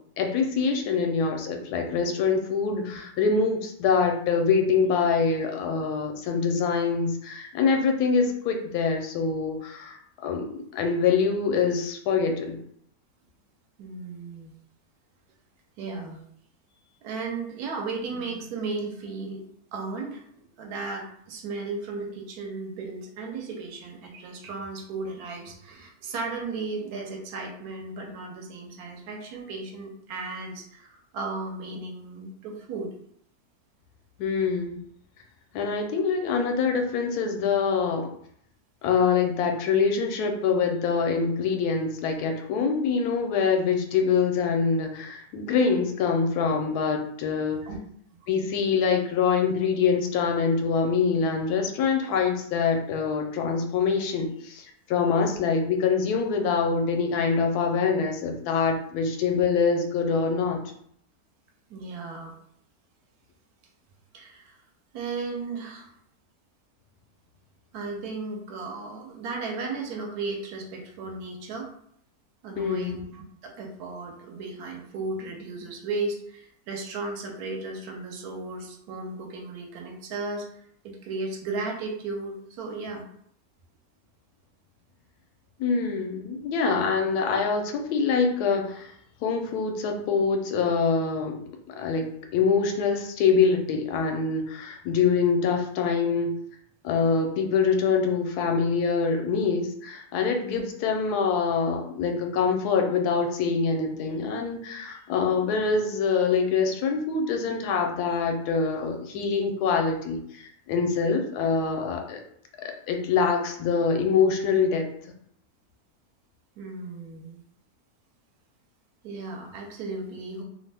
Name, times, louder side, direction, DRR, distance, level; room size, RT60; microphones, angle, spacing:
voice 1, 0.2-12.6 34.2-34.8 35.5-38.1 38.8-47.6 48.3-60.6 72.6-73.0 85.6-88.9 89.2-91.4 91.7-96.3 96.8-112.2 112.6-114.9, left 5 dB, 85° left, 3 dB, 1.1 m, -25 dB
voice 2, 13.8-14.5 15.8-16.2 17.0-19.4 19.7-32.9 47.6-47.8 55.3-55.4 61.7-62.3 64.1-64.6 64.9-65.9 67.7-71.7 72.4-80.5 80.8-83.0 100.5-100.6 116.6-117.4 119.0-120.4, right 3 dB, 75° right, 2 dB, 1.1 m, -35 dB
2.8 x 2.1 x 3.3 m, 0.68 s
omnidirectional pair, 1.6 m